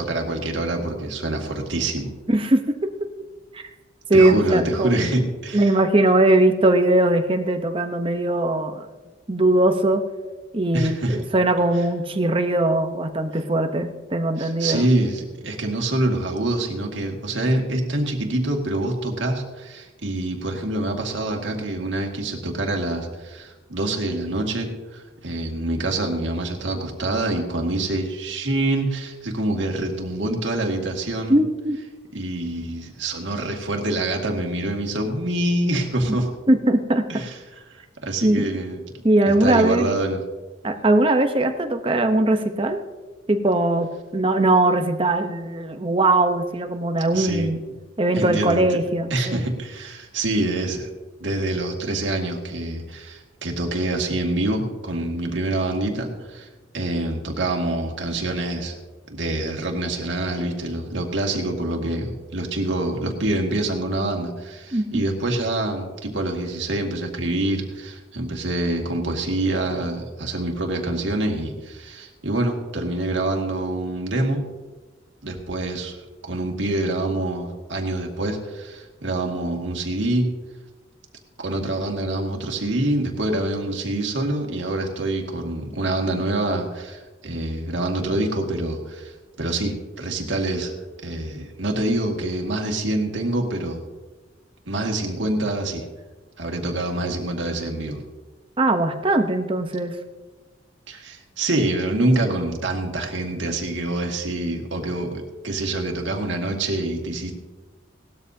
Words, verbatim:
tocar a cualquier hora porque suena fuertísimo. Te Sí, o juro, sea, te juro como- que... me imagino, he visto videos de gente tocando medio dudoso y suena como un chirrido bastante fuerte, tengo entendido. Sí, es que no solo los agudos, sino que, o sea, es, es tan chiquitito, pero vos tocas y, por ejemplo, me ha pasado acá que una vez quise tocar a las doce de la noche, en mi casa mi mamá ya estaba acostada y cuando hice shin, es como que retumbó en toda la habitación y sonó re fuerte, la gata me miró y me hizo mi, como- así ¿Y, que y está alguna ahí vez, guardado. a- alguna vez llegaste a tocar algún recital? Tipo, no, no recital, wow, sino como de algún Sí, evento del entiendo. colegio. enti- Sí, es desde los trece años que, que toqué así en vivo con mi primera bandita. Eh, tocábamos canciones de rock nacional, ¿viste? Lo, lo clásico por lo que los chicos, los pibes empiezan con una banda. Y después ya, tipo a los dieciséis, empecé a escribir, empecé con poesía, a hacer mis propias canciones y, y bueno, terminé grabando un demo. Después, con un pibe grabamos, años después, grabamos un C D. Con otra banda grabamos otro C D. Después grabé un C D solo. Y ahora estoy con una banda nueva eh, grabando otro disco. Pero, pero sí, recitales. Eh, no te digo que más de cien tengo, pero más de cincuenta sí. Habré tocado más de cincuenta veces en vivo. Ah, bastante entonces. Sí, pero nunca con tanta gente así que vos decís, o que vos- qué sé yo, que tocás una noche y te hiciste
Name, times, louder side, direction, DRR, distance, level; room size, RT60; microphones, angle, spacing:
voice 1, 0.0-2.1 4.1-5.7 10.7-11.2 14.4-31.4 32.1-36.3 37.1-37.4 38.0-38.8 39.3-40.2 47.1-47.5 48.1-48.8 49.1-50.9 51.2-56.5 56.7-58.8 59.1-74.4 75.2-75.9 76.2-80.3 81.4-90.7 91.0-93.8 94.7-95.9 96.4-98.0 100.9-107.4, right 2 dB, 75° right, 1 dB, 2.1 m, -26 dB
voice 2, 2.3-2.7 3.5-3.6 4.1-5.1 5.5-8.8 9.3-10.0 10.5-14.9 31.3-31.8 36.5-37.0 38.2-38.5 39.0-39.9 40.6-42.8 43.3-47.6 48.0-49.4 64.7-65.1 98.6-100.0, right 1 dB, 30° right, 6 dB, 0.9 m, -20 dB
18.5 x 13.0 x 2.8 m, 1.2 s
head